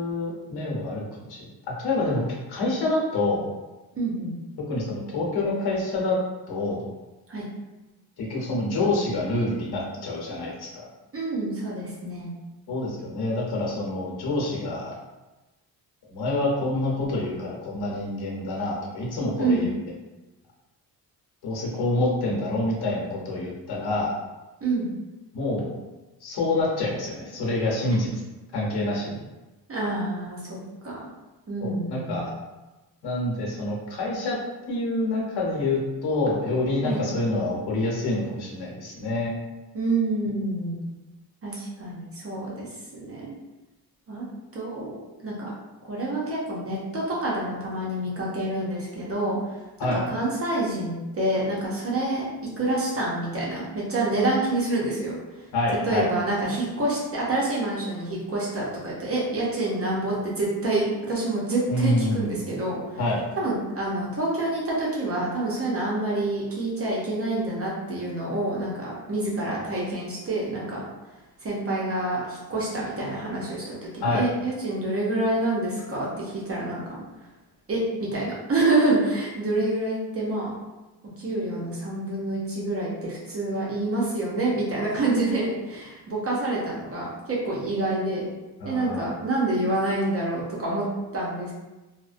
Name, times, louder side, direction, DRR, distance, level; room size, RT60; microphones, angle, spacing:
voice 1, 0.0-1.4 1.8-2.2 2.5-3.5 4.7-6.2 6.5-6.9 8.2-10.8 12.7-14.9 16.1-19.7 21.4-24.1 25.3-25.7 26.2-28.1 28.5-29.2 31.6-32.3 33.0-34.4 34.7-39.3 49.8-50.0 55.5-56.1 61.7-62.3 63.0-63.2 74.0-74.3 88.6-89.1, left 2 dB, 80° left, -3 dB, 0.8 m, -27 dB
voice 2, 4.0-4.4 7.3-7.5 11.1-12.3 19.4-19.7 24.6-24.9 29.7-30.6 30.8-31.1 31.5-32.3 36.8-37.0 39.7-40.8 41.4-43.4 44.1-44.2 44.5-45.5 45.8-49.4 49.8-52.3 52.6-55.4 55.8-63.0 63.4-70.8 71.4-77.0 77.7-77.8 78.1-80.5 81.2-88.2 88.6-90.8 91.1-91.5, right 2 dB, 35° right, -5 dB, 0.6 m, -27 dB
2.4 x 2.0 x 2.5 m, 1.1 s
cardioid pair, 105°, 38 cm